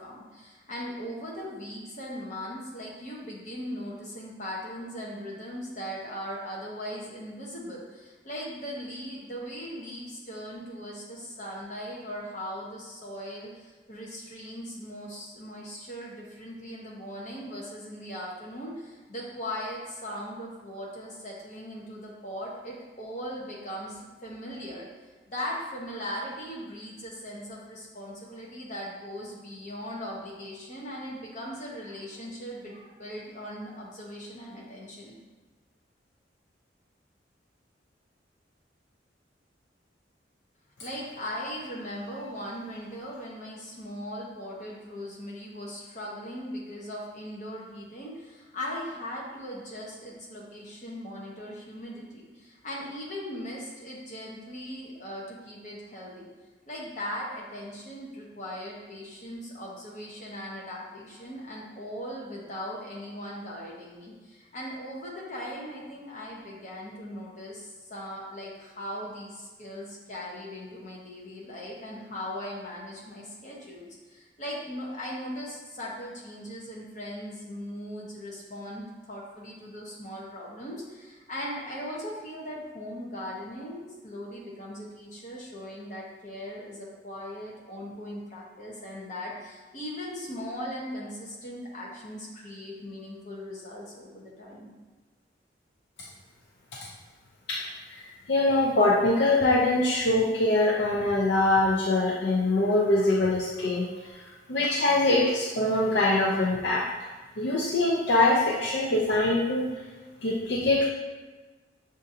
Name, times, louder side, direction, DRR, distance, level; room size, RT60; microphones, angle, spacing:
voice 1, 0.0-24.9 25.3-35.2 40.8-56.3 56.7-94.7, equal, 40° left, -4 dB, 0.9 m, -39 dB
voice 2, 98.0-103.9 104.5-106.8 107.4-109.7 110.2-110.9, left 2 dB, 70° left, -4 dB, 0.5 m, -23 dB
6.3 x 2.6 x 2.7 m, 1.3 s
head